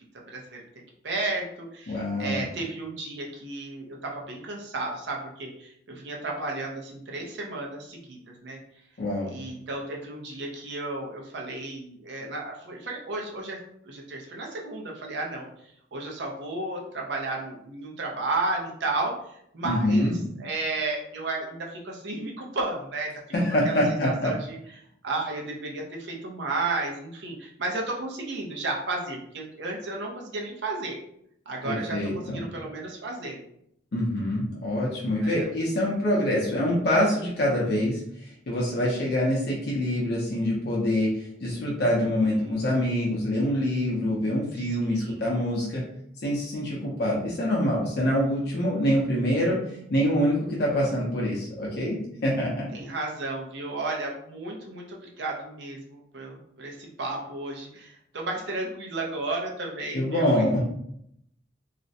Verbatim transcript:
pizza brasileira que tem aqui perto. Eh, Uau. teve um dia que eu estava bem cansado, sabe, porque eu vinha trabalhando, assim, três semanas seguidas, né. Uau. E então teve um dia que eu eu falei, eh, na foi foi hoje hoje é hoje é terça, foi na segunda, eu falei: "Ah não, hoje eu só vou trabalhar no em um trabalho e tal", mas, Uhum. eh, eu ainda fico, assim, me culpando, né, ainda fico com aquela sensação de: "Ai, eu deveria ter feito mais", enfim. Mas eu tô conseguindo já fazer, porque antes eu não conseguia nem fazer, agora eu já tô conseguindo Perfeito. pelo menos fazer. Uhum, ótimo. E vê, É. isso é um progresso, é um passo de cada vez, e você vai chegar nesse equilíbrio, assim, de poder desfrutar de um momento com os amigos, ler um livro, ver um filme, escutar Sim. música, sem se sentir culpado. Isso é normal, você não é o último, nem o primeiro, nem o único que tá passando por isso, ok? Tem razão, viu. Olha, muito, muito obrigado mesmo pelo por esse papo hoje. Tô mais tranquila agora também, Que viu. E bom.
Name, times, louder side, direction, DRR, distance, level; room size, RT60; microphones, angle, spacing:
voice 1, 0.3-0.6 1.0-8.6 9.3-13.6 13.8-23.1 23.7-24.6 25.0-31.0 31.5-33.4 35.2-35.5 42.0-42.6 44.5-45.4 52.7-60.6, right 2 dB, 60° right, -1 dB, 0.5 m, -33 dB
voice 2, 1.9-2.4 9.0-9.3 19.6-20.2 23.3-24.3 31.6-32.4 33.9-38.0 38.5-45.8 46.2-49.6 49.9-52.7 59.9-60.6, left 1 dB, 55° left, -4 dB, 0.5 m, -25 dB
2.4 x 2.1 x 2.6 m, 0.72 s
head